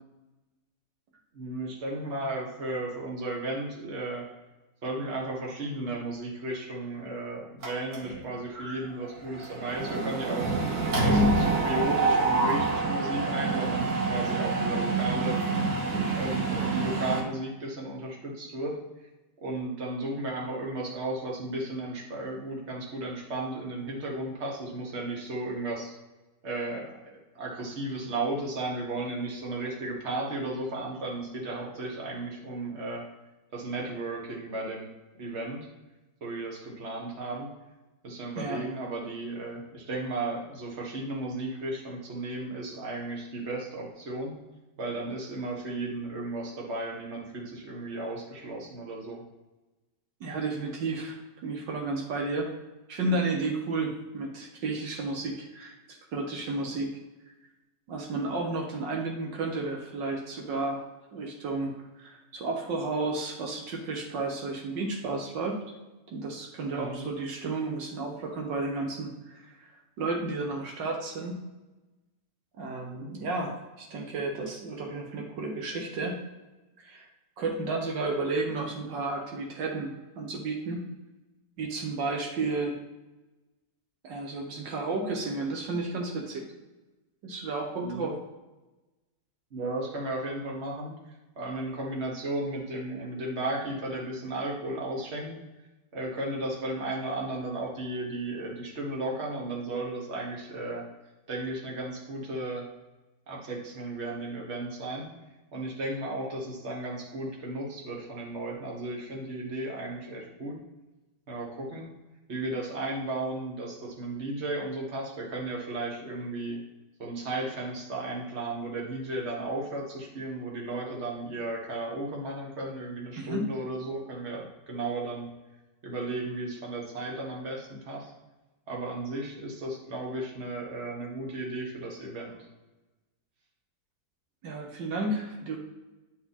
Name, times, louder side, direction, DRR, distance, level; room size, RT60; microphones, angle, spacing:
voice 1, 1.3-4.3 4.8-10.5 10.9-15.4 16.1-18.8 19.4-25.9 26.4-33.0 33.5-34.9 35.2-35.7 36.2-37.5 38.0-44.4 44.8-49.2 66.8-67.1 72.7-73.1 87.8-88.1 89.5-95.3 95.9-100.9 101.3-102.6 103.3-105.1 105.5-110.6 111.3-112.0 112.3-116.6 117.0-125.3 125.8-128.1 128.7-132.4, right 2 dB, 40° right, -1 dB, 1.7 m, -34 dB
Mechanisms, 7.6-8.2 8.6-8.8 9.0-17.2, right 3 dB, 60° right, 1.6 m, -27 dB
voice 2, 50.2-52.5 52.9-56.9 57.9-60.8 61.1-65.6 66.1-69.7 70.0-71.4 72.6-76.2 76.8-77.1 77.4-80.8 81.6-82.8 84.0-86.5 87.2-88.2 123.2-123.5 134.4-135.6, right 3 dB, 80° right, 1 dB, 1.8 m, -32 dB
9.8 x 4.0 x 4.2 m, 1.1 s
omnidirectional pair, 1.9 m